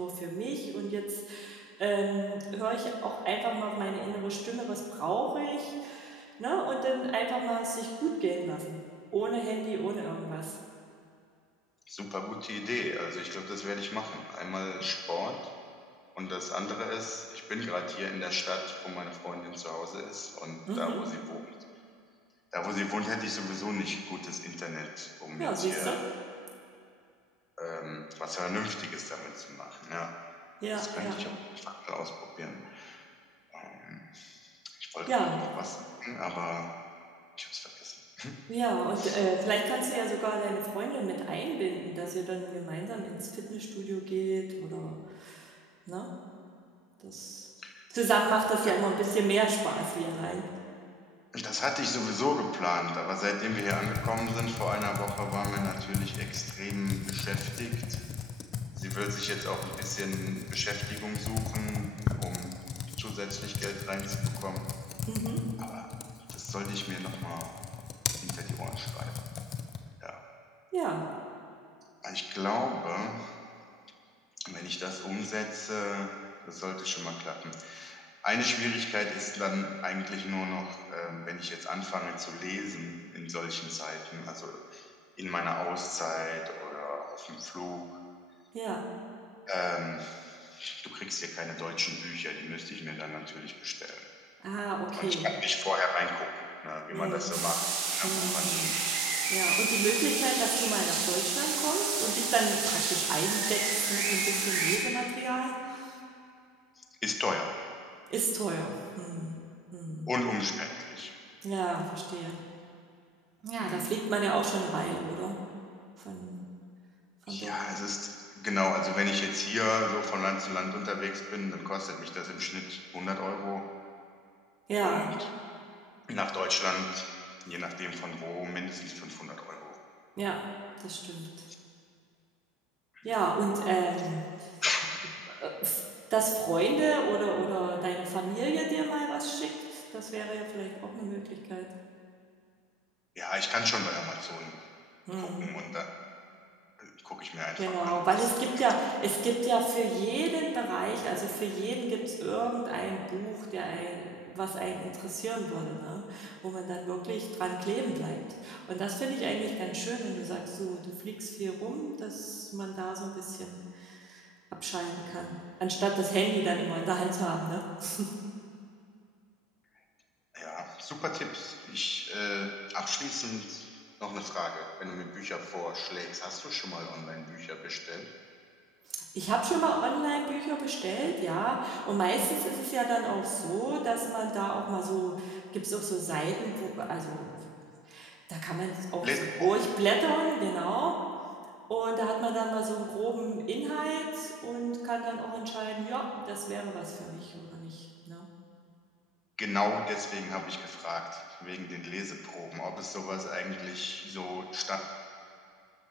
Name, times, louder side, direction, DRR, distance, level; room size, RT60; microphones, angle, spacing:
voice 1, 0.0-8.8 9.1-10.5 20.7-21.0 25.4-26.0 30.6-31.2 35.1-35.4 38.5-45.5 45.9-46.1 47.0-47.5 47.9-50.5 65.1-65.4 70.7-71.1 88.5-88.9 94.4-95.2 96.9-97.3 98.0-98.7 99.3-106.0 108.1-109.4 109.7-110.1 111.4-112.4 113.4-115.4 116.0-116.4 117.3-117.5 124.7-125.1 130.2-130.4 130.8-131.5 133.0-134.5 135.4-135.8 136.1-141.7 145.1-145.5 147.6-158.2 158.4-164.2 164.6-165.3 165.6-168.1 179.1-187.5 187.9-189.1 189.4-191.0 191.7-198.3, right 4 dB, 35° right, -2 dB, 3.3 m, -32 dB
voice 2, 11.9-15.4 16.2-21.5 22.5-26.0 27.6-30.1 30.7-33.1 33.5-35.1 35.4-36.7 37.4-38.3 39.0-39.2 47.6-47.8 48.6-48.7 51.3-58.0 58.7-61.9 62.2-62.5 63.0-64.7 65.6-65.9 66.3-67.6 68.2-69.1 70.0-70.2 72.0-73.4 74.4-76.1 76.5-88.0 89.5-94.1 94.9-98.7 106.8-107.5 110.1-111.1 113.6-113.9 117.3-123.6 124.8-125.3 126.1-127.1 127.5-129.8 133.0-133.1 134.6-135.1 143.2-144.6 145.2-145.9 146.8-148.3 170.3-178.1 189.0-189.5 199.4-204.8, left 2 dB, 20° left, 2 dB, 2.3 m, -35 dB
Computer keyboard, 53.5-69.9, left 7 dB, 35° left, 1.0 m, -37 dB
sound 1, 97.3-104.8, right 5 dB, 55° right, 2.6 m, -30 dB
29.0 x 13.0 x 3.4 m, 2.3 s
figure-of-eight pair, 75°, 0 cm